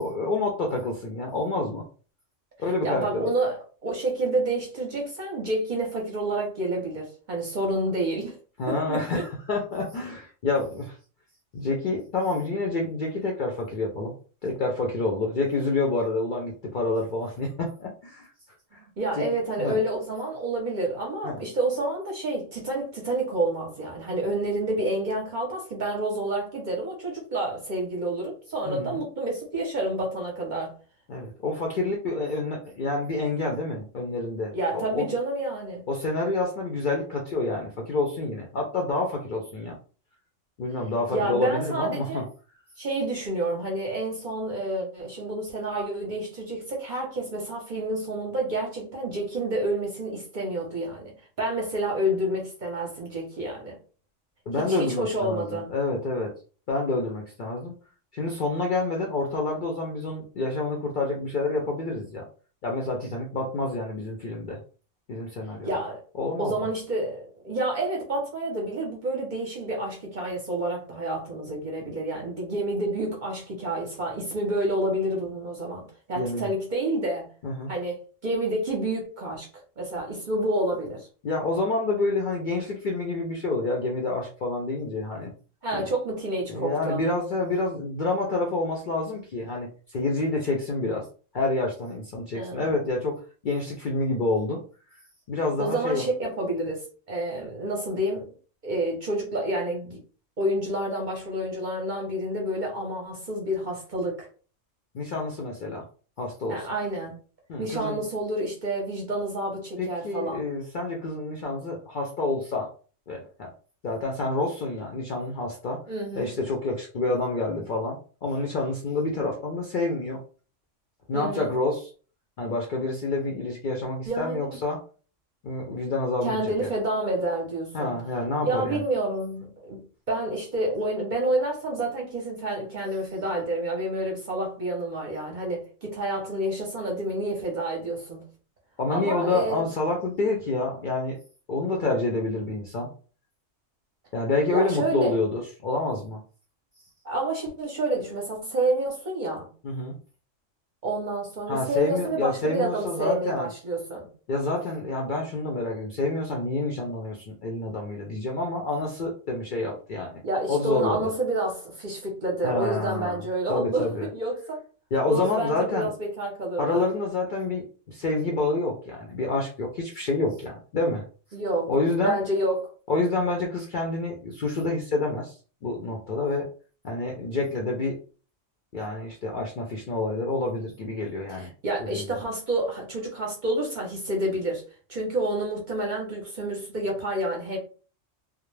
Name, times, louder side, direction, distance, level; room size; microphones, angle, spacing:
voice 1, 0.0-1.9 2.6-3.3 8.6-10.9 11.5-14.1 14.4-18.3 18.7-18.8 19.2-19.3 19.6-19.8 21.2-21.4 28.6-29.0 31.1-35.1 35.9-39.8 40.6-42.2 54.5-56.3 56.7-57.7 58.1-62.2 62.6-64.6 65.1-65.7 66.1-66.5 76.2-76.5 77.4-77.7 81.2-85.3 85.7-85.9 86.5-91.0 91.3-94.6 95.3-96.1 104.9-105.9 106.2-106.7 107.5-108.0 109.8-112.7 113.1-113.5 113.8-115.8 116.1-120.2 121.1-121.8 122.4-124.8 125.4-126.7 127.7-128.8 138.8-141.2 141.5-142.9 144.1-146.2 149.6-149.9 151.5-153.5 154.3-160.2 160.5-161.0 162.4-163.2 163.5-164.1 164.9-165.9 166.6-171.0 171.7-172.2 172.9-175.4 175.6-176.5 176.8-178.0 178.7-181.5 181.8-182.2, left 2 dB, 60° left, 0.5 m, -28 dB
voice 2, 2.8-8.4 8.7-9.2 18.8-30.7 34.5-35.8 41.1-42.3 42.8-53.8 54.6-55.7 65.7-66.0 66.4-75.8 76.1-77.3 77.7-79.5 79.8-81.1 85.6-87.0 92.3-92.7 95.6-98.3 98.6-100.0 100.4-104.3 106.5-107.2 107.6-110.4 115.9-116.3 121.1-121.5 124.1-124.6 126.2-128.0 128.4-138.3 138.9-139.7 144.5-145.2 147.0-149.5 150.8-154.1 160.2-164.6 165.1-166.8 171.3-171.7 172.0-172.7 181.4-187.6, right 1 dB, 50° right, 0.6 m, -29 dB
2.3 x 2.1 x 3.1 m
omnidirectional pair, 1.3 m